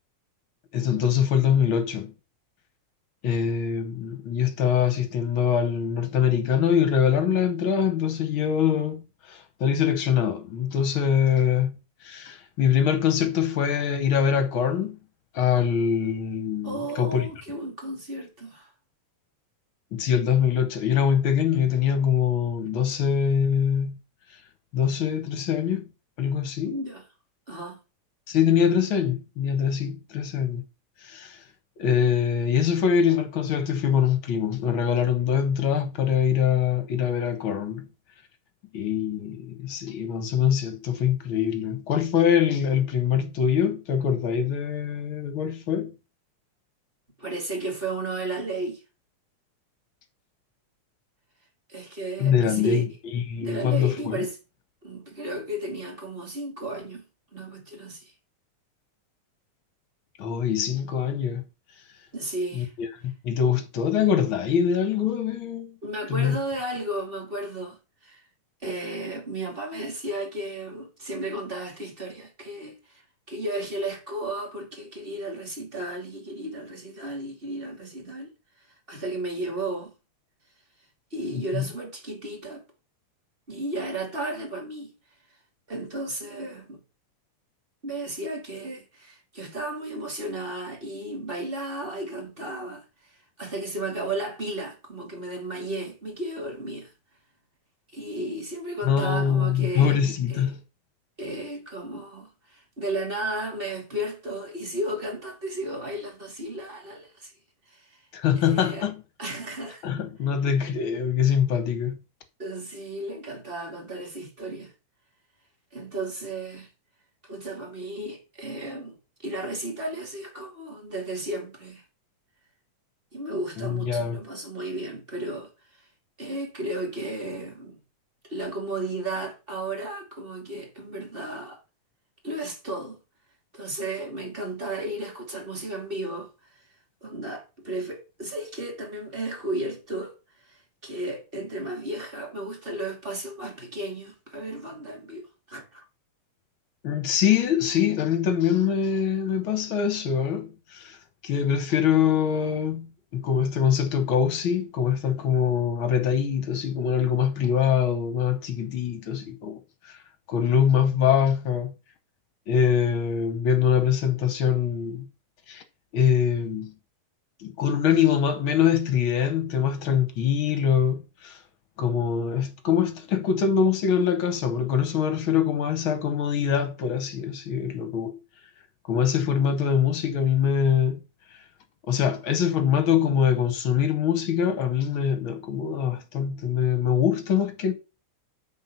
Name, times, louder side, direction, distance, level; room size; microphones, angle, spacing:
voice 1, 0.7-2.1 3.2-11.8 12.0-15.0 15.3-17.3 19.9-24.0 24.3-24.4 24.7-25.9 26.2-26.8 28.3-30.6 31.0-31.4 31.8-37.9 38.7-45.9 52.2-52.8 53.1-54.3 60.2-61.4 62.5-65.8 66.1-66.4 81.5-81.6 98.8-100.6 108.1-109.0 109.8-112.0 123.6-124.2 146.8-151.0 151.2-160.0 160.3-161.7 162.5-165.1 165.5-165.6 165.9-166.7 167.4-171.4 171.8-178.2 178.9-181.0 181.9-187.7, left 8 dB, 60° left, 1.4 m, -24 dB
voice 2, 16.6-18.7 26.6-27.0 27.5-27.8 47.2-48.8 51.7-52.8 53.4-54.4 54.8-57.0 57.3-58.1 62.1-62.7 65.8-68.2 68.6-73.0 73.3-78.3 78.6-79.9 81.1-82.6 83.5-84.9 85.7-86.8 87.8-96.9 97.9-100.0 100.3-100.6 101.2-107.3 107.7-108.0 108.4-108.8 109.2-109.9 112.4-114.7 115.7-116.7 117.2-119.0 119.2-121.8 123.1-125.9 126.2-127.7 128.2-131.6 132.2-133.0 133.5-136.6 137.0-140.2 140.4-145.8, right 1 dB, 20° right, 2.2 m, -34 dB
8.2 x 4.5 x 5.6 m
omnidirectional pair, 3.4 m